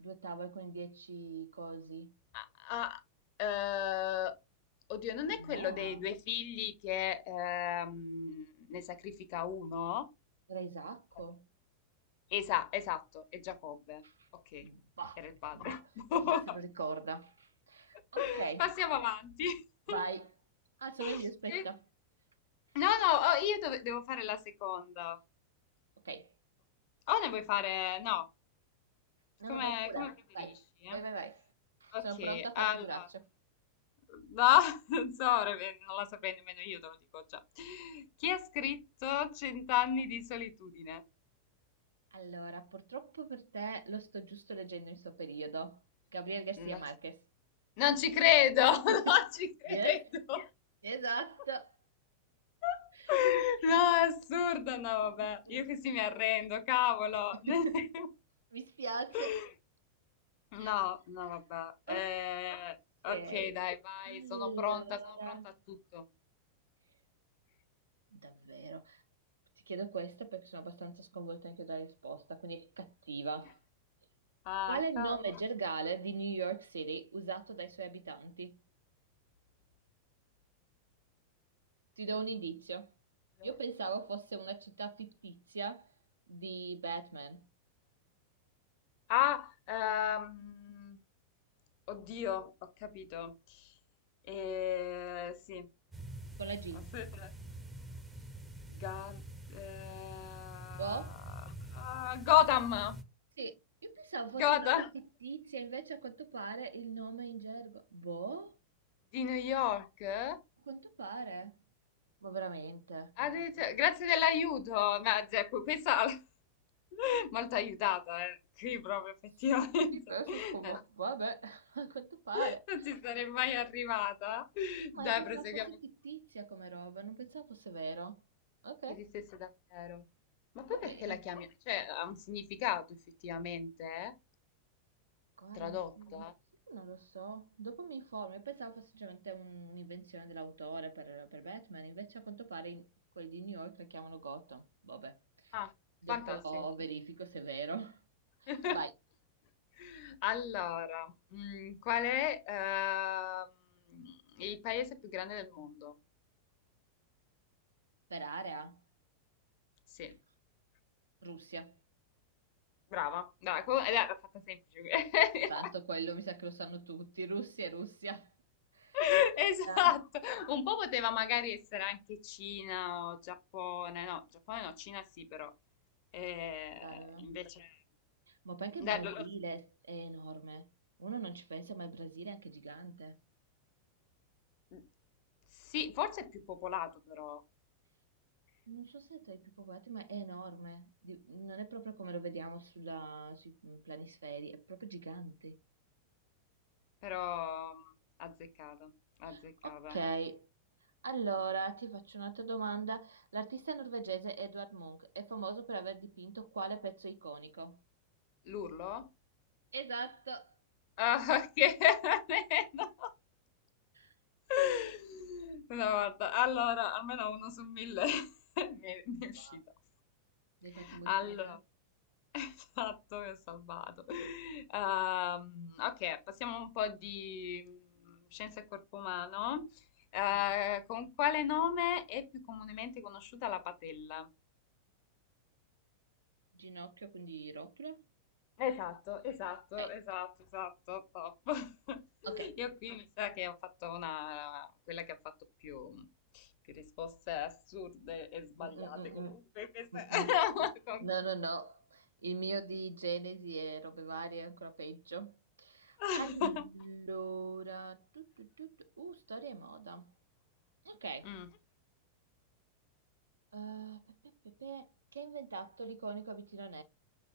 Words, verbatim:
Due tavole con i dieci cosi. Ah, eh, oddio, non è quello dei due figli che ehm, ne sacrifica uno? Era Isacco? Esa- esatto, è Giacobbe. Ok, Bah, era il padre. bah, non se lo ricorda. Ok, Passiamo avanti. vai. Ah, solo io, E- aspetta. No, no, oh, io dove- devo fare la seconda. Ok, O ne vuoi fare? No, non lo fai come, come pure. Vai, preferisci, vai, eh? vai, vai. Sono pronta Ok, a fare allora. figuracce. No, non so, re- non la saprei nemmeno io, te lo dico già. Chi ha scritto Cent'anni di solitudine? Allora, purtroppo per te lo sto giusto leggendo in sto periodo. Gabriel García Non ci, Márquez. non ci credo, non ci Yes, credo. esatto. No, è assurdo, no, vabbè. Io che sì mi arrendo, cavolo. Mi spiace. No, no, vabbè. Eh, ok, Ok, dai, vai, sono pronta, sono allora, pronta a tutto. davvero. Ti chiedo questo perché sono abbastanza sconvolta anche io dalla risposta, quindi è cattiva. Qual è Ah, il nome cavolo. gergale di New York City usato dai suoi abitanti? Ti do un indizio. Io pensavo fosse una città fittizia di Batman. Ah, ehm, oddio, ho capito. Eh, sì. Con la G. Aspetta. Ga- Go? eh, ah, Gotham. Sì, io pensavo fosse una città Gotham fittizia, invece a quanto pare il nome è in gergo. Boh, di New York. a quanto pare. Ma veramente. Addirittura- grazie dell'aiuto. Ma cioè, que- questa molto aiutata, eh. Qui proprio Sì, effettivamente. però sono Eh, sconvolta. Vabbè, a quanto pare. Non ci sarei mai arrivata. Ma Dai, sembrava fosse proseguiamo. fittizia come roba, non pensavo fosse vero. Ok, Esistesse davvero. Ma poi perché la ok. chiami? Cioè, ha un significato effettivamente, eh? Guarda, Tradotta? non lo so. Dopo mi informo. Io pensavo fosse semplicemente un- un'invenzione dell'autore per, per Batman, invece a quanto pare in- quelli di New York la chiamano Gotham. Vabbè, Ah, fantastico. dopo verifico se è vero. Vai. Allora, mm, qual è ehm, il paese più grande del mondo? Per area, Sì, Russia. brava. Dai, co- ed era fatta semplice. Tanto quello mi sa che lo sanno tutti. Russia e Russia. Ah, Esatto. Un po' poteva magari essere anche Cina o Giappone. No, Giappone no, Cina sì, però. Eh, eh, invece... Ma poi anche il Dai, lo- lo- Brasile è enorme. Uno non ci pensa, ma il Brasile è anche gigante. Sì, forse è più popolato però. Non so se è tra i più popolati, ma è enorme. Di- non è proprio come lo vediamo sulla- sui planisferi, è proprio gigante. Però mm, azzeccata, Ok, azzeccata. allora ti faccio un'altra domanda. L'artista norvegese Edvard Munch è famoso per aver dipinto quale pezzo iconico? L'urlo? Esatto. Ah, che no. Una volta, allora, almeno uno su mille mi è, mi è Wow, uscito. mi hai fatto molto ridere. Allora, esatto, mi ha salvato. Ehm, ok, passiamo un po' di mm, scienza e corpo umano. Vai. Eh, con quale nome è più comunemente conosciuta la patella? Ginocchio, quindi rotula. Esatto, esatto, Ok, esatto, esatto, top. ok. Io qui mi sa che ho fatto una, quella che ha fatto più, più risposte assurde e Mm, mm, sbagliate mm, mm. comunque, queste- Mm, mm. con- No, no, no. Il mio di Genesi e robe varie è ancora peggio. Allora, tu, tu, tu, tu. Uh, storia e moda. Ok. Mm. Uh, pe- pe- pe- pe. Chi ha inventato l'iconico abitino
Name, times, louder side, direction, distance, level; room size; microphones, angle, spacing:
voice 1, 0.0-2.1 5.3-6.1 10.5-11.4 14.0-14.1 14.6-15.2 15.5-15.8 16.5-18.6 19.9-20.3 20.8-21.8 26.0-26.3 29.4-30.6 30.9-31.4 31.8-33.0 42.1-45.8 46.1-47.2 48.9-49.2 49.7-50.0 50.8-51.7 53.0-53.1 55.0-55.6 57.5-57.8 58.5-59.3 60.6-60.7 61.9-62.0 63.1-63.7 64.1-65.5 68.1-69.0 69.7-73.6 74.7-78.6 82.0-82.9 83.4-85.9 86.3-87.4 96.4-96.9 100.8-101.2 103.4-103.5 103.8-104.8 105.2-108.5 110.7-111.5 112.2-113.1 120.1-122.6 124.9-128.2 128.6-129.0 130.7-131.2 135.4-136.3 136.7-142.9 143.2-145.2 145.4-145.6 146.0-148.0 148.4-148.9 158.1-158.8 161.2-161.7 165.5-168.3 168.7-169.0 169.6-169.9 176.8-177.4 178.4-180.7 181.0-183.1 188.7-195.6 199.3-200.5 201.0-207.8 209.7-210.5 213.9-214.1 219.4-219.6 220.6-221.6 230.3-230.5 236.5-238.0 239.8-240.0 242.2-242.6 248.6-249.4 249.9-250.3 251.0-255.3 255.6-260.1 260.8-261.3 263.5-264.1 264.4-266.8, right 4 dB, 75° right, 0.5 m, -41 dB
voice 2, 2.3-3.0 3.4-4.3 4.9-10.1 12.3-14.0 14.5-14.7 15.2-16.6 18.2-19.6 19.9-20.0 21.0-21.2 21.5-21.6 22.7-25.2 27.1-28.3 29.5-30.1 30.8-31.0 31.9-33.1 34.1-41.0 46.6-46.8 47.8-50.0 50.3-50.5 52.6-58.1 59.1-59.5 60.5-62.8 63.0-65.4 65.7-66.0 74.5-75.2 89.1-91.0 91.9-93.3 94.3-95.7 96.9-97.3 98.7-99.2 99.5-100.9 101.7-103.0 104.4-104.9 109.1-110.4 113.2-116.2 116.9-120.8 122.3-125.7 128.9-130.0 130.6-132.9 133.2-134.1 135.5-136.3 145.5-145.7 146.1-146.6 148.5-148.8 149.8-153.5 153.9-155.9 160.0-160.1 162.9-164.2 164.5-165.7 168.9-175.5 176.1-177.7 178.8-179.2 184.7-184.8 185.7-187.4 197.0-197.8 198.2-198.9 199.2-200.0 208.5-209.1 211.0-213.1 214.5-218.3 218.6-219.6 220.7-221.6 222.3-227.8 228.1-229.7 230.1-234.3 238.6-245.2 245.6-246.1 246.3-249.0 249.6-251.1 256.0-256.6 261.2-261.5, left 10 dB, 45° left, 0.5 m, -34 dB
sound 1, 95.9-103.0, right 1 dB, 10° right, 0.5 m, -47 dB
6.1 x 3.2 x 2.2 m
figure-of-eight pair, 90°, 0 cm